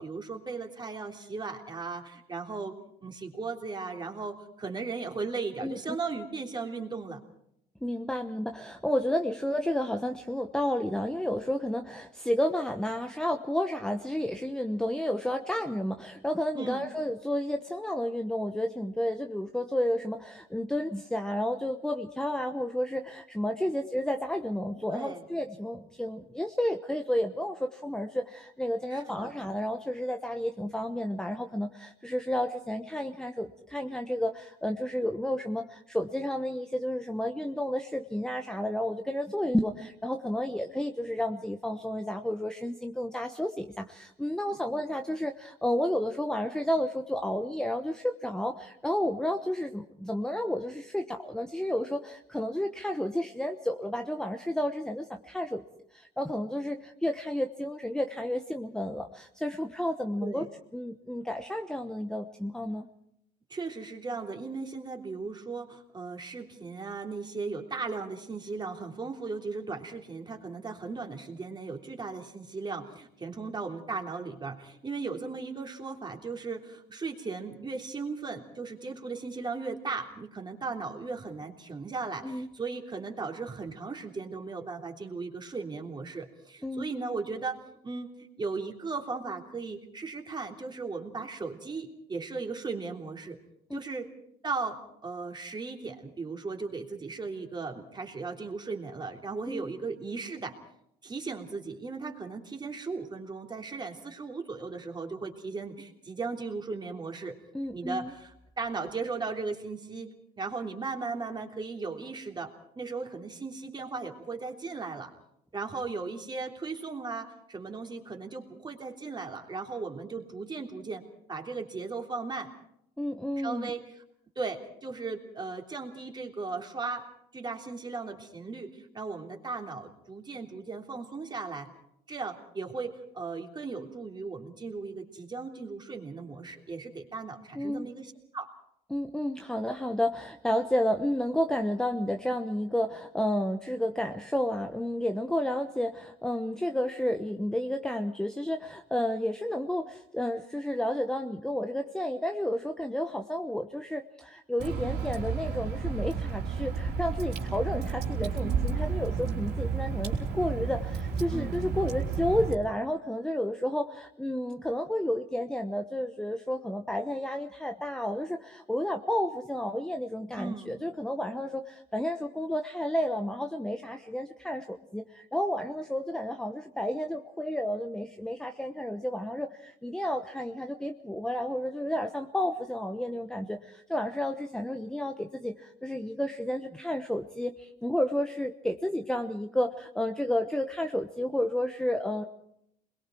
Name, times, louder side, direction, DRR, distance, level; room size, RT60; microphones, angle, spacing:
voice 1, 0.0-7.2 16.5-16.8 24.9-25.2 28.9-29.3 60.2-60.4 63.5-87.6 87.8-88.1 88.4-93.4 93.7-94.1 94.4-100.6 101.0-107.3 107.7-110.1 110.4-115.1 115.5-121.0 121.3-122.5 123.4-123.8 124.3-127.1 127.3-131.7 132.1-138.5 161.3-161.6 170.3-170.7, right 4 dB, 25° right, 2 dB, 3.3 m, -37 dB
voice 2, 7.8-55.6 55.9-60.4 60.7-62.9 82.2-82.5 86.6-86.9 93.7-93.8 99.5-99.7 107.5-108.1 123.0-123.7 137.5-137.8 138.9-192.2, left 1 dB, 5° left, 5 dB, 1.0 m, -31 dB
Water / Drip, 154.6-162.5, right 5 dB, 75° right, 3.5 m, -31 dB
28.0 x 22.0 x 4.6 m, 0.73 s
cardioid pair, 110°, 17 cm